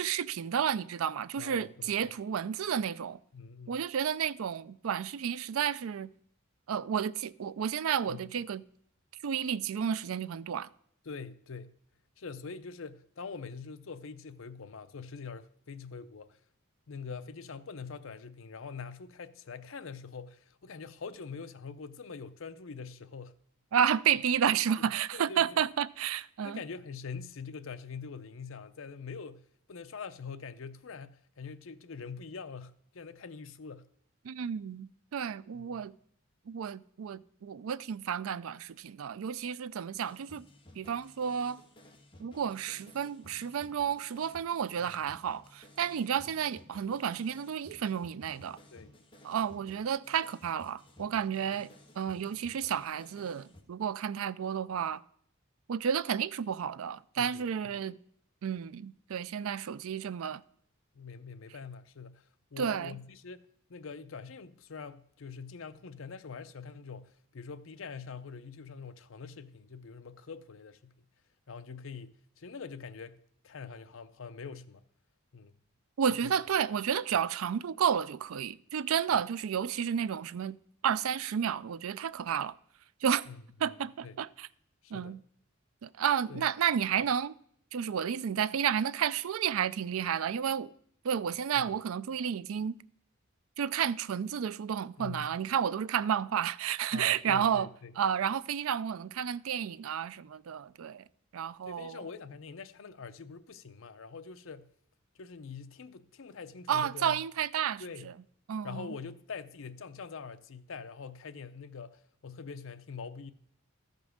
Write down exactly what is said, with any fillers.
视频的了，你知道吗？就是哦，截图文字的那种。我嗯就觉得那种短视频实在是，呃，我的记我我现在我的这个注意力集中的时间就很短。对对，是，所以就是当我每次就是坐飞机回国嘛，坐十几个小时飞机回国，那个飞机上不能刷短视频，然后拿出开起来看的时候，我感觉好久没有享受过这么有专注力的时候了。啊，被逼的是吧？对对对，嗯。就感觉很神奇，这个短视频对我的影响，在没有不能刷的时候，感觉突然感觉这这个人不一样了，变得看进去书了。嗯，对，我，嗯我，我，我，我挺反感短视频的，尤其是怎么讲，就是比方说，如果十分十分钟十多分钟，我觉得还好，但是你知道现在很多短视频它都是一分钟以内的，对，哦，我觉得太可怕了。我感觉，嗯、尤其是小孩子，如果看太多的话，我觉得肯定是不好的。但嗯，是，嗯，对，现在手机这么，没没没办法，是的，我我对，其实那个短视频虽然就是尽量控制看，但是我还是喜欢看那种，比如说 B 站上或者 YouTube 上那种长的视频，就比如什么科普类的视频，然后就可以，其实那个就感觉看上去好像好像没有什么，嗯，我觉得对，我觉得只要长度够了就可以，就真的就是，尤其是那种什么二三十秒的，我觉得太可怕了。就 嗯嗯，对，是的，嗯，对啊，对，那那你还能，就是我的意思，你在飞机上还能看书，你还挺厉害的。因为我对我现在我可嗯能注意力已经就是看纯字的书都很困难了。嗯，你看我都是看漫画，啊，然对对对。后呃，然后飞机上我可能看看电影啊什么的，对，然对，飞机上我后也想看电影，但是它那个耳机不是不行嘛，然后就是就是你听不听不太清楚那啊，噪个，音太大是不对，是？然后我嗯。就带自己的降降噪耳机一戴，然后开点那个，我特别喜欢听毛不易，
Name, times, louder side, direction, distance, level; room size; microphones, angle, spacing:
voice 1, 0.0-3.2 3.7-6.1 6.7-8.6 9.2-10.7 23.7-26.6 34.2-35.9 36.5-40.5 40.8-41.6 42.2-48.6 49.2-51.7 52.0-55.0 55.7-58.0 58.4-60.4 62.6-62.9 76.0-80.6 80.8-82.6 83.0-83.2 83.6-84.5 84.9-85.2 85.8-87.3 87.7-90.7 91.0-92.8 93.6-97.7 98.0-101.1 101.3-102.1 106.7-108.1 108.5-109.0, right 8 dB, 80° right, 0.4 m, -31 dB
voice 2, 1.4-2.1 3.3-3.8 8.1-8.3 11.1-11.8 12.2-16.4 16.9-23.4 24.8-25.6 26.4-33.9 35.5-35.9 48.7-48.9 57.2-57.8 60.9-63.4 63.7-70.9 71.5-73.2 73.4-74.8 75.3-75.5 76.2-76.3 83.3-83.4 84.0-84.2 84.8-85.2 86.3-86.5 91.5-91.7 95.0-95.4 96.9-97.9 101.6-104.7 105.2-107.2 107.8-108.1 108.6-113.3, left 5 dB, 65° left, 0.6 m, -44 dB
sound 1, 40.0-53.6, left 1 dB, 25° left, 1.4 m, -57 dB
13.5 x 5.3 x 6.3 m
head